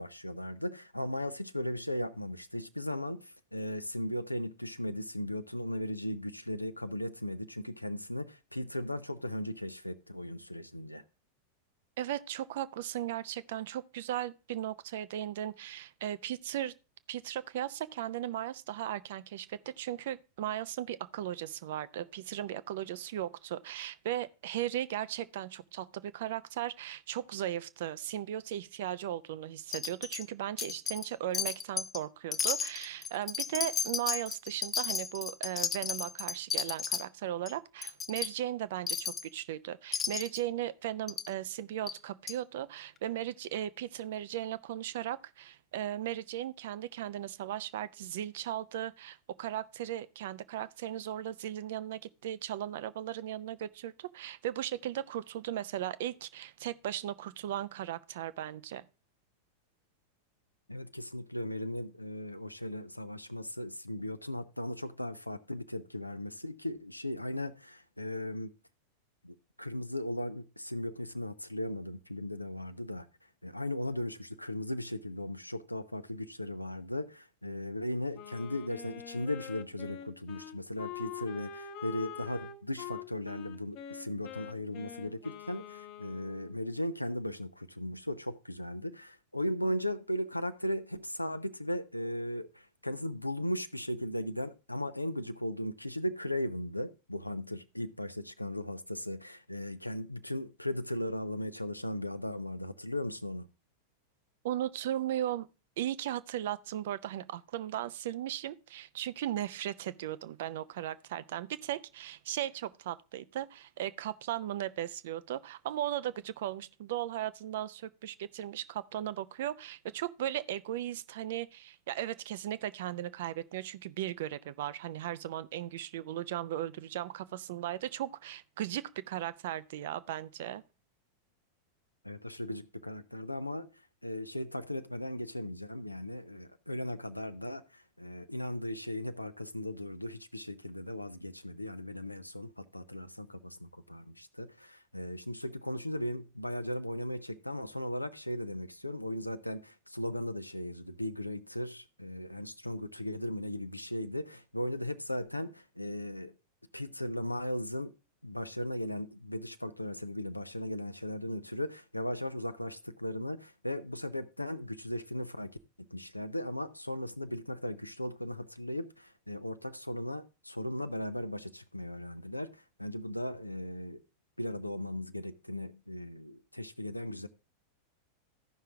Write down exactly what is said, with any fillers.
başlıyorlardı. Ama Miles hiç böyle bir şey yapmamıştı. Hiçbir zaman e, simbiyota yenik düşmedi. Simbiyotun ona vereceği güçleri kabul etmedi. Çünkü kendisini Peter'dan çok daha önce keşfetti oyun sürecince. Evet, çok haklısın gerçekten. Çok güzel bir noktaya değindin. Ee, Peter Peter'a kıyasla kendini Miles daha erken keşfetti. Çünkü Miles'ın bir akıl hocası vardı. Peter'ın bir akıl hocası yoktu. Ve Harry gerçekten çok tatlı bir karakter. Çok zayıftı. Simbiyota ihtiyacı olduğunu hissediyordu. Çünkü bence içten içe ölmekten korkuyordu. Ee, Bir de Miles dışında hani bu e, Venom'a karşı gelen karakter olarak Mary Jane de bence çok güçlüydü. Mary Jane'i Venom e, simbiyot kapıyordu ve Mary, e, Peter Mary Jane'le konuşarak e, Mary Jane kendi kendine savaş verdi, zil çaldı. O karakteri kendi karakterini zorla zilin yanına gitti, çalan arabaların yanına götürdü ve bu şekilde kurtuldu mesela. İlk tek başına kurtulan karakter bence. Evet, kesinlikle Ömer'in e, o şeyle savaşması, simbiyotun hatta ona çok daha farklı bir tepki vermesi ki şey aynı e, kırmızı olan simbiyotun ismini hatırlayamadım. Filmde de vardı da. E, aynı ona dönüşmüştü. Kırmızı bir şekilde olmuş. Çok daha farklı güçleri vardı. E, ve yine kendi gerçekten içinde bir şeyler çözerek kurtulmuştu. Mesela Peter ve Harry daha dış faktörlerle bu simbiyottan ayrılması gerekirken e, Mary Jane kendi başına kurtulmuştu. O çok güzeldi. Oyun boyunca böyle karakteri hep sabit ve e, kendisini bulmuş bir şekilde giden ama en gıcık olduğum kişi de Kraven'dı. Bu Hunter, ilk başta çıkan ruh hastası. E, kendi, bütün Predator'ları avlamaya çalışan bir adam vardı. Hatırlıyor musun onu? Unutur muyum? İyi ki hatırlattın bu arada, hani aklımdan silmişim. Çünkü nefret ediyordum ben o karakterden. Bir tek şey çok tatlıydı. E, kaplan mı ne besliyordu. Ama ona da gıcık olmuştum. Doğal hayatından sökmüş getirmiş kaplana bakıyor. Ya çok böyle egoist, hani ya evet, kesinlikle kendini kaybetmiyor. Çünkü bir görevi var. Hani her zaman en güçlüyü bulacağım ve öldüreceğim kafasındaydı. Çok gıcık bir karakterdi ya bence. Evet, aşırı gıcık bir karakterdi ama e, şey takdir etmeden geçemeyeceğim. Yani e, ölene kadar da e, inandığı şeyin hep arkasında durdu. Hiçbir şekilde de vazgeçmedi. Yani benim en son, hatta hatırlarsan, kafasını koparmıştı. E, şimdi sürekli konuşunca benim bayağı canım oynamaya çekti ama son olarak şey de demek istiyorum. Oyun zaten sloganında da şey yazıyordu. Be greater e, and stronger together mı ne gibi bir şeydi. Ve oyunda da hep zaten e, Peter'la Miles'ın başlarına gelen ve dış faktörler sebebiyle başlarına gelen şeylerden ötürü yavaş yavaş uzaklaştıklarını ve bu sebepten güçsüzleştiğini fark etmişlerdi. Ama sonrasında birlikte ne kadar güçlü olduklarını hatırlayıp e, ortak soruna sorunla beraber başa çıkmayı öğrendiler. Bence bu da e, bir arada olmamız gerektiğini e, teşvik eden güzel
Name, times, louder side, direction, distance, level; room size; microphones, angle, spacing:
voice 1, 0.0-11.0 60.7-68.5 69.2-73.1 73.4-103.5 132.0-133.7 134.0-156.3 156.7-157.9 158.2-165.6 165.9-174.0 174.4-177.3, left 1 dB, 85° left, 0.5 m, -37 dB
voice 2, 12.0-16.7 17.1-58.8 104.4-105.5 105.8-130.6, right 12 dB, 55° right, 0.4 m, -37 dB
Wind chime, 29.7-30.2 30.6-31.1 31.3-32.0 32.3-37.0 37.5-37.6 37.8-38.3 38.9-39.3 39.9-40.4 41.1-41.3 41.9-42.0 42.3-42.4, left 6 dB, 20° left, 0.6 m, -33 dB
Wind instrument woodwind instrument, 78.1-86.6, left 9 dB, 45° left, 1.1 m, -45 dB
14.0 x 5.6 x 3.6 m
figure-of-eight pair, 90°, 0 cm